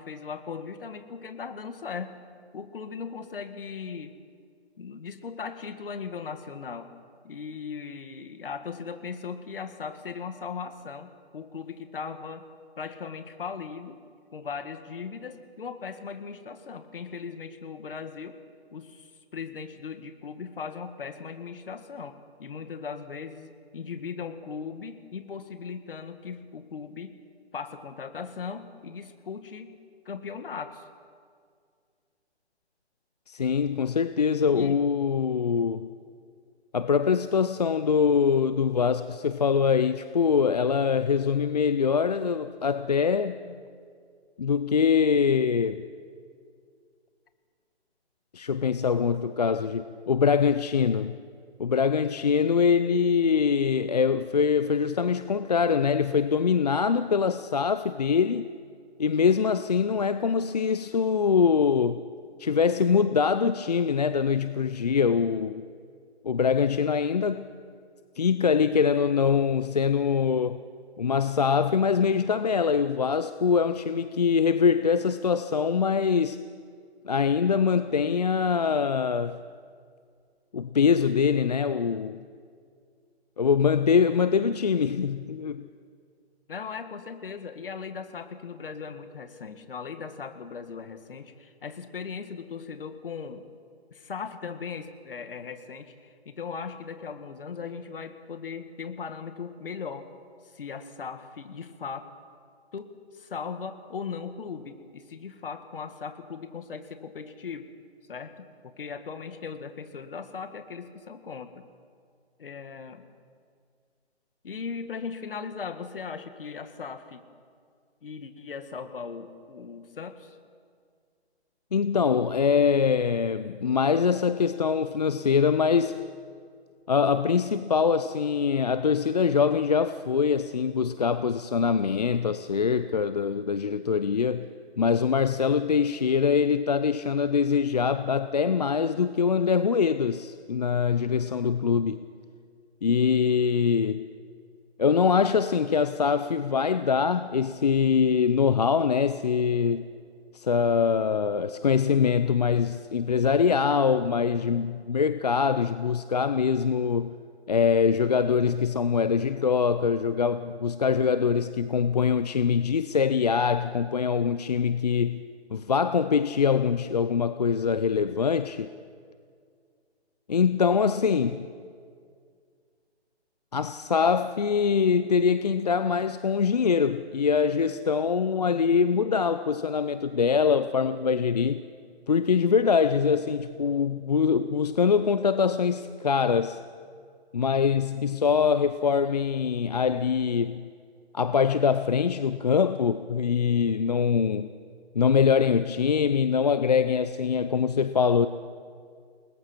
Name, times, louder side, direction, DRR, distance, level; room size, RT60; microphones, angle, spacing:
voice 1, 0.0-2.2 2.5-4.1 4.8-6.9 7.2-12.4 12.8-14.0 14.3-18.4 18.7-19.1 19.3-27.2 27.5-29.8 30.1-30.9 34.5-34.8 43.4-43.6 86.5-93.5 93.9-100.1 100.5-102.1 102.7-107.7 108.1-111.6 112.4-113.1 114.4-117.2 118.0-120.4, left 6 dB, 55° left, 8 dB, 1.9 m, -38 dB
voice 2, 33.3-35.9 36.7-43.3 44.4-45.8 48.3-51.2 51.6-58.5 59.0-62.0 62.4-65.6 66.2-67.5 68.2-70.6 71.0-76.4 77.0-79.4 80.5-82.2 83.4-85.7 121.7-126.0 126.9-134.5 134.8-142.0 142.8-144.1 144.8-149.9 150.3-157.1 157.5-165.2 165.5-168.7 170.3-171.5 173.5-181.6 182.1-186.6 187.3-190.7 191.1-194.5 194.9-198.3, left 6 dB, 40° left, 12 dB, 0.5 m, -23 dB
29.0 x 20.5 x 4.4 m, 2.1 s
figure-of-eight pair, 155°, 33 cm